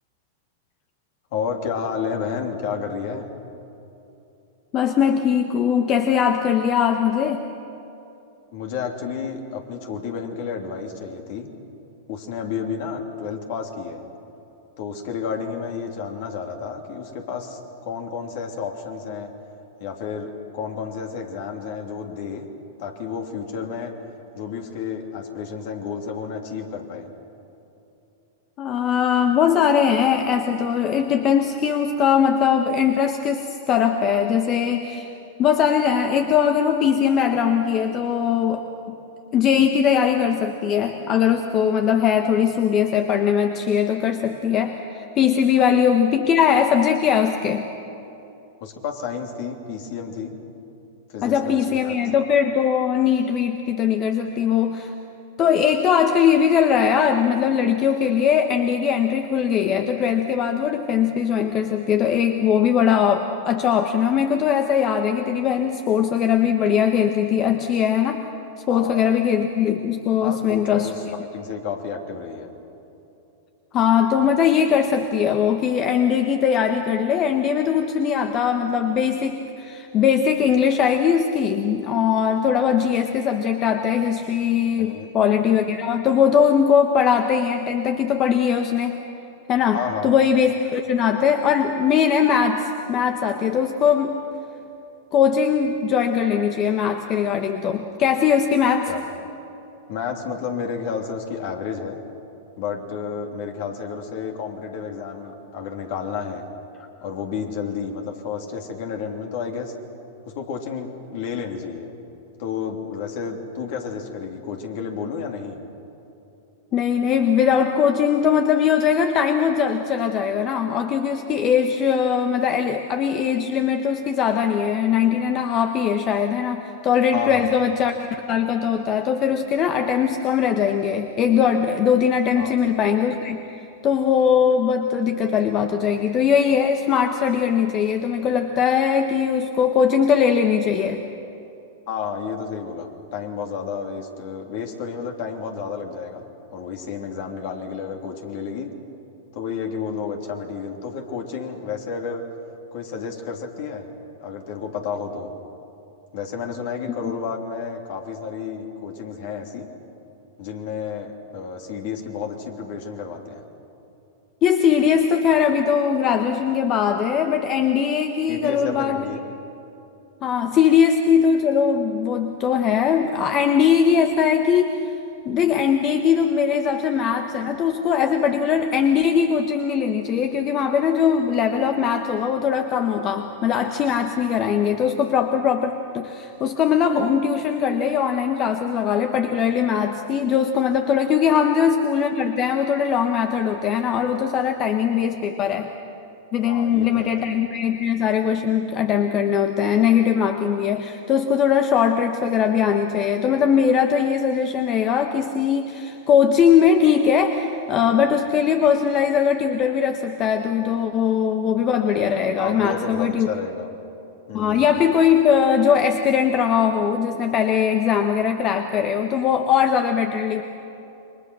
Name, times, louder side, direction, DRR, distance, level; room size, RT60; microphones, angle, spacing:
voice 1, 1.3-3.3 8.5-11.5 12.1-14.0 14.8-19.3 19.8-22.5 22.8-24.0 24.3-27.1 48.6-50.4 51.1-51.9 68.7-69.1 70.2-72.5 84.8-85.1 89.7-90.1 98.9-99.1 99.9-102.0 102.6-106.5 107.0-109.8 110.3-111.9 112.4-115.6 127.1-127.5 132.4-132.7 141.9-148.7 149.3-152.2 152.7-153.9 154.2-155.3 156.1-159.7 160.4-163.5 168.3-169.2 191.3-191.6 196.5-197.2 208.5-208.7 212.4-213.7 214.3-214.8, left 6 dB, 55° left, 3 dB, 3.1 m, -31 dB
voice 2, 4.7-7.4 28.6-35.1 35.4-39.0 39.3-47.7 51.2-54.9 55.4-68.2 68.6-70.9 73.7-89.0 89.5-94.2 95.1-98.9 116.7-133.4 133.8-141.0 157.0-157.1 164.4-169.0 170.2-174.9 175.2-195.7 196.3-213.3 214.3-220.4, left 8 dB, 35° left, 6 dB, 1.3 m, -20 dB
29.0 x 23.5 x 6.4 m, 2.9 s
hypercardioid pair, 100°, 0 cm